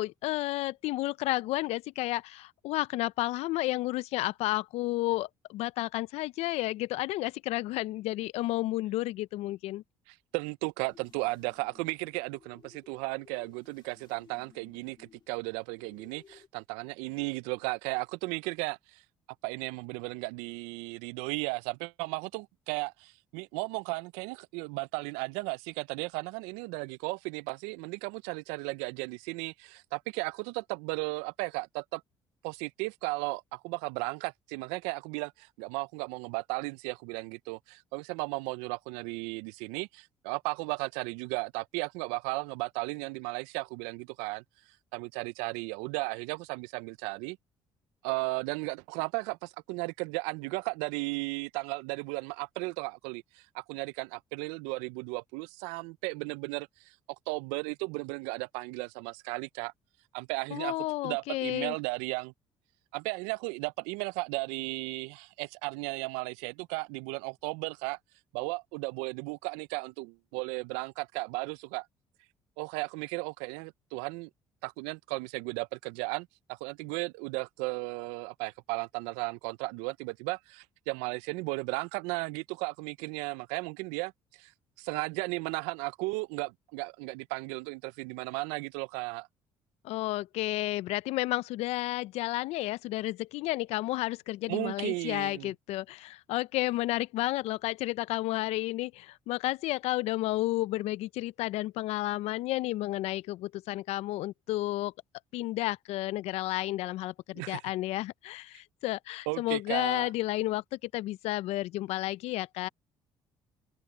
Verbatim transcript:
Eee, timbul keraguan nggak sih kayak, "Wah kenapa lama ya ngurusnya, apa aku batalkan saja ya?" Gitu, ada nggak sih keraguan jadi, eee, mau mundur gitu mungkin? Tentu Kak, tentu ada Kak, aku mikir kayak, "Aduh kenapa sih Tuhan kayak gue tuh dikasih tantangan kayak gini, ketika udah dapet kayak gini, tantangannya ini," gitu loh Kak. Kayak aku tuh mikir kayak, "Apa ini emang bener-bener nggak diridhoi ya?" Sampai mamaku tuh kayak mi ngomong kan, "Kayaknya k eee, batalin aja nggak sih?" Kata dia, "Karena kan ini udah lagi Covid nih, pasti mending kamu cari-cari lagi aja di sini." Tapi kayak aku tuh tetep ber apa ya Kak, tetep positif kalau aku bakal berangkat sih, makanya kayak aku bilang, "Nggak mau, aku nggak mau ngebatalin sih," aku bilang gitu. "Kalau misalnya mama mau nyuruh aku nyari di sini, nggak apa aku bakal cari juga, tapi aku nggak bakal ngebatalin yang di Malaysia," aku bilang gitu kan. Sambil cari-cari, ya udah akhirnya aku sambil-sambil cari, eee, dan nggak tahu kenapa ya Kak, pas aku nyari kerjaan juga Kak dari tanggal dari bulan Ma April tuh Kak, aku li aku nyari kan April dua ribu dua puluh sampai bener-bener Oktober itu bener-bener nggak ada panggilan sama sekali Kak. Ampe akhirnya aku tuh Oh, dapet email oke. dari yang ampe akhirnya aku dapet email Kak dari HR-nya yang Malaysia itu Kak, di bulan Oktober Kak, bahwa udah boleh dibuka nih Kak, untuk boleh berangkat Kak, baru tuh Kak. Oh kayak aku mikir, "Oh kayaknya Tuhan takutnya kalau misalnya gue dapet kerjaan, takut nanti gue udah ke apa ya, kepalang tanda tangan kontrak duluan, tiba-tiba yang Malaysia ini boleh berangkat." Nah gitu Kak aku mikirnya, makanya mungkin dia sengaja nih menahan aku nggak nggak nggak dipanggil untuk interview di mana-mana gitu loh Kak. Oke, berarti memang sudah jalannya ya, sudah rezekinya nih kamu harus kerja di Malaysia Mungkin. gitu. Oke, menarik banget loh Kak cerita kamu hari ini. Makasih ya Kak udah mau berbagi cerita dan pengalamannya nih mengenai keputusan kamu untuk, eee, pindah ke negara lain dalam hal pekerjaan ya. Se Oke semoga Kak. di lain waktu kita bisa berjumpa lagi ya Kak.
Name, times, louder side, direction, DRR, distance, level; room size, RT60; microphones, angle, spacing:
voice 1, 0.0-9.8 60.5-61.8 89.8-104.9 105.3-112.7, left 17 dB, 75° left, 0.6 m, -32 dB
voice 2, 10.3-19.0 19.4-32.0 32.4-44.4 44.9-47.4 48.0-56.9 57.3-59.7 60.1-60.8 61.0-62.3 62.9-68.0 68.3-71.9 72.6-74.3 74.6-84.5 84.8-89.3 94.5-95.5 107.4-107.6 109.3-110.1, right 27 dB, 85° right, 0.4 m, -35 dB
sound 1, 10.8-16.5, left 7 dB, 45° left, 2.4 m, -60 dB
open air
supercardioid pair, 70°, 11 cm